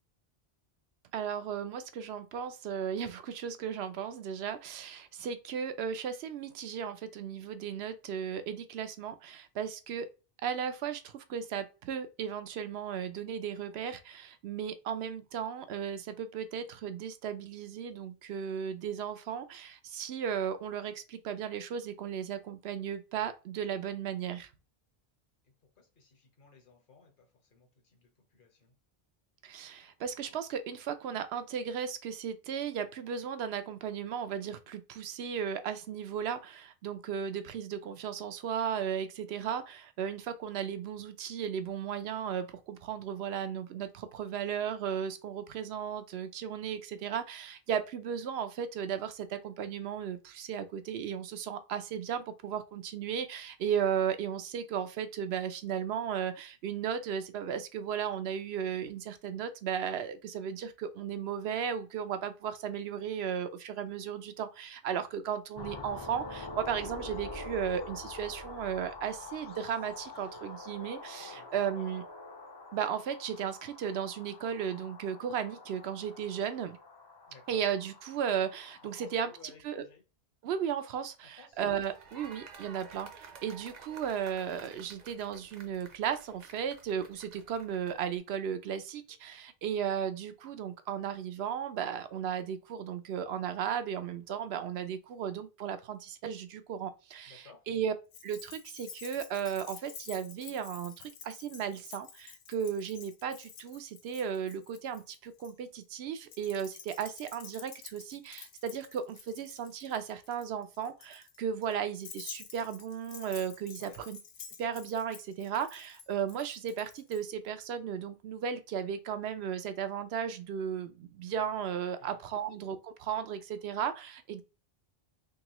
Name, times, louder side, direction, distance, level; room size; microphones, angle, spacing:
voice 1, 1.1-10.1 10.4-24.5 29.4-72.0 72.7-76.8 77.5-79.8 80.4-97.9 98.2-114.2 114.6-124.4, right 8 dB, 80° right, 0.8 m, -35 dB
voice 2, 25.4-28.7 71.2-71.9 77.3-77.6 78.9-80.0 81.2-81.6 97.2-97.6 113.8-114.1 122.0-122.5, left 5 dB, 55° left, 1.1 m, -58 dB
sound 1, 65.6-79.4, left 2 dB, 30° left, 0.5 m, -46 dB
sound 2, 81.5-88.2, right 5 dB, 50° right, 0.7 m, -52 dB
Keys jangling, 98.1-105.5 106.3-117.2, left 8 dB, 80° left, 0.8 m, -50 dB
3.6 x 2.9 x 3.0 m
omnidirectional pair, 1.1 m